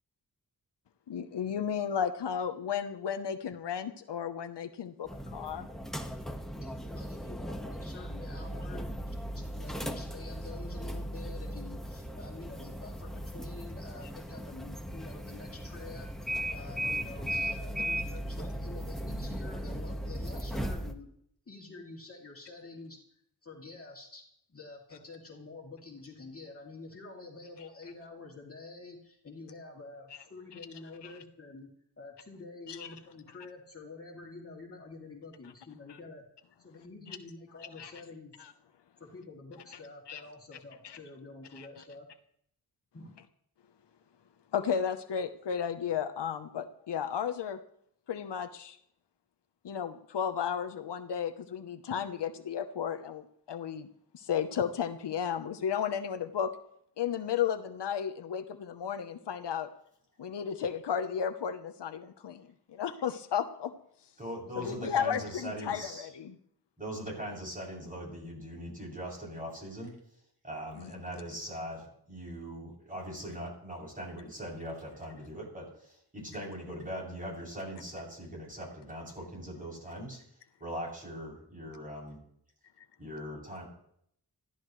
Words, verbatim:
You, you mean like how, when, when they can rent or when they can book a car? Easier you set your settings for guests, the potential more bookings you can get. I mean, if you're only available eight hours a day and you have a three-day notice and uh, two-day trips or whatever, you know, you're not gonna get any bookings. You know, you gotta, so the easier you make all the settings for people to book stuff, that also helps too, going through that stuff. Okay, that's great, great idea. Um, but yeah, ours are pretty much, you know, twelve hours or one day because we need time to get to the airport, and and we say till ten p m because we don't want anyone to book in the middle of the night and wake up in the morning and find out we need to take a car to the airport and it's not even clean, you know. So those, those so are the kinds of settings. Those are the kinds of settings though that you do need to adjust in the off season, um, and that is uh, you obviously not notwithstanding what you said, you have to have time to do it, but each night when you go to bed, you have your settings set so you can accept advance bookings at those times. Relax your your um, your time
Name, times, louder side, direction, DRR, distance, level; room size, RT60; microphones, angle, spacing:
voice 1, 1.1-5.7 31.0-31.1 32.7-32.9 37.8-37.9 38.4-38.5 40.1-40.2 40.8-41.0 41.6-41.7 44.5-47.6 48.1-48.8 49.6-53.9 54.1-56.5 57.0-59.7 60.2-63.7 64.6-66.4 70.8-70.9, left 8 dB, 90° left, 8 dB, 1.0 m, -33 dB
metro - porta, 5.0-20.9, equal, ahead, 1.5 m, -37 dB
voice 2, 6.6-16.1 16.5-21.1 21.5-24.2 24.5-31.7 32.0-36.2 36.6-38.3 39.0-42.1 42.9-43.1, left 3 dB, 35° left, -1 dB, 2.8 m, -48 dB
voice 3, 64.2-66.1 66.8-69.9 70.4-80.2 80.6-82.2 83.0-83.6, equal, 20° right, -3 dB, 7.6 m, -41 dB
21.0 x 14.5 x 3.2 m, 0.70 s
wide cardioid pair, 95°, 41 cm